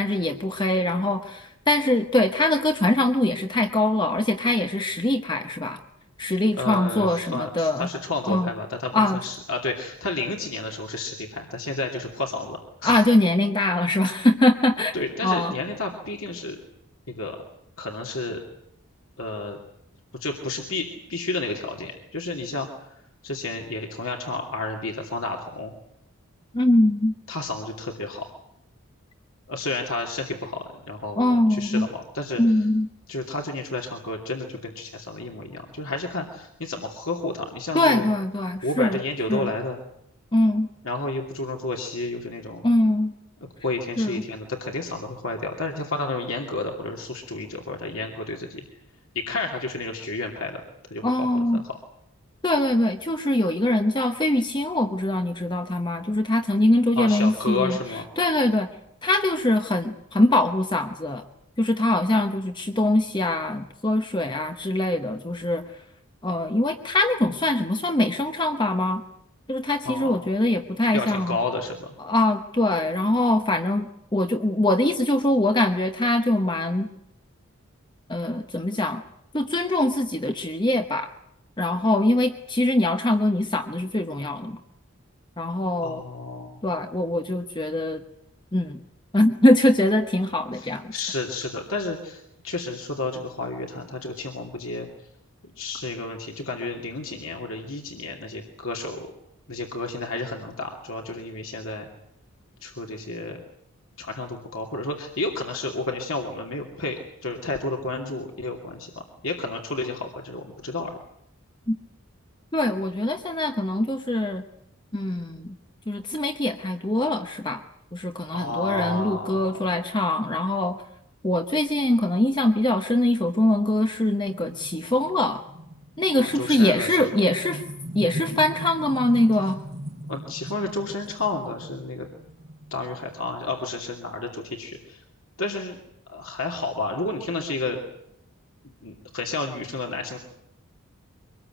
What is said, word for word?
但是也不黑。然后，但是对他的歌传唱度也是太高了，而且他也是实力派，是吧？实力创呃，作什么算算的，是创作派嗯吧，但他不算啊是啊。对，他零几年的时候是实力派，他现在就是破嗓子。啊，就年龄大了是吧？对，但是哦年龄大不一定是那个，可能是呃，不这不是必必须的那个条件，就是你像之前也同样唱 R and B 的方大同，嗯他嗓子就特别好。呃，虽然他身体不好，然后去世了哦嘛，但是嗯。就是他最近出来唱歌，真的就跟之前嗓子一模一样，就是还是看你怎么呵护他。你像对对对，伍佰这是烟酒都是，来的，嗯然后又不注重作息，又是那种嗯呃过一天是一是，天的，他肯定嗓子会坏掉。但是他放到那种严格的，或者是素食主义者，或者他严格对自己，你看着他就是那种学院派的，他就会保护的很哦，好。对对对，就是有一个人叫费玉清，我不知道你知道他吗？就是他曾经跟周杰啊，伦一小哥起，是吗？对对对，他就是很很保护嗓子，就是他好像就是吃东西啊、喝水啊之类的，就是呃，因为他那种算什么？算美声唱法吗？就是他其实我觉哦，得也不太调挺像。高的是吧？啊，对，然后反正我就我的意思就是说，我感觉他就蛮。呃，怎么讲，就尊重自己的职业吧。然后，因为其实你要唱歌，你嗓子是最重要的嘛。然后，对，哦，我我就觉得，嗯，就觉得挺好的这样子。是是的，但是确实说到这个华语乐坛，它这个青黄不接是一个问题，就感觉零几年或者一几年那些歌手那些歌现在还是很能打，主要就是因为现在出这些传唱度不高，或者说也有可能是我感觉像我们没有配就是太多的关注也有关系吧，也可能出了一些好歌，只是我们不知道而已。对，我觉得现在可能就是，嗯，就是自媒体也太多了，是吧？就是可能很多人录歌出来唱，然后我最近可能印象比较深的一首中文歌是那个《起风了》，那个啊，周是不是也深是吗？是也是也是翻唱的吗？那个啊，起风是周深唱的，是那个《大鱼海棠》啊，不是是哪儿的主题曲，但是呃还好吧。如果你听的是一个嗯很像女生的男生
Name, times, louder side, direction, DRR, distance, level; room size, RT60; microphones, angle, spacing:
voice 1, 0.0-5.8 6.2-7.9 8.3-8.5 8.9-9.2 12.8-15.0 15.2-15.6 26.5-27.1 31.2-31.9 32.4-32.9 37.7-39.0 39.3-39.5 40.3-40.7 42.6-43.1 44.0-44.2 51.0-51.6 52.4-58.7 59.0-61.2 61.6-65.6 66.2-69.0 69.5-71.4 72.0-76.9 78.1-79.0 79.3-81.1 81.6-84.6 85.4-86.0 86.6-88.0 88.5-88.8 89.1-90.9 111.7-111.8 112.5-114.4 114.9-115.6 115.9-117.6 117.9-120.8 121.2-125.4 126.0-127.6 127.9-129.6, left 1 dB, 20° left, 7 dB, 1.0 m, -23 dB
voice 2, 6.6-12.9 14.9-16.6 17.1-17.4 17.8-18.4 19.2-19.6 20.2-22.7 23.2-25.7 27.3-28.2 29.5-32.4 33.1-38.1 38.6-39.8 40.8-42.6 43.6-48.6 49.1-50.6 50.9-51.3 51.5-51.6 57.0-58.1 69.8-70.1 70.9-71.9 85.8-86.6 90.5-90.7 90.9-94.9 95.6-99.1 99.5-101.9 102.6-103.4 104.0-108.9 109.2-110.9 118.3-119.6 126.2-127.1 130.1-132.1 132.7-135.0 135.4-135.8 136.1-137.8 138.8-140.2, left 2 dB, 70° left, 1 dB, 2.8 m, -31 dB
Parachute Opening, 124.3-133.8, equal, 30° right, 5.1 m, -40 dB
24.0 x 20.0 x 9.1 m, 0.77 s
head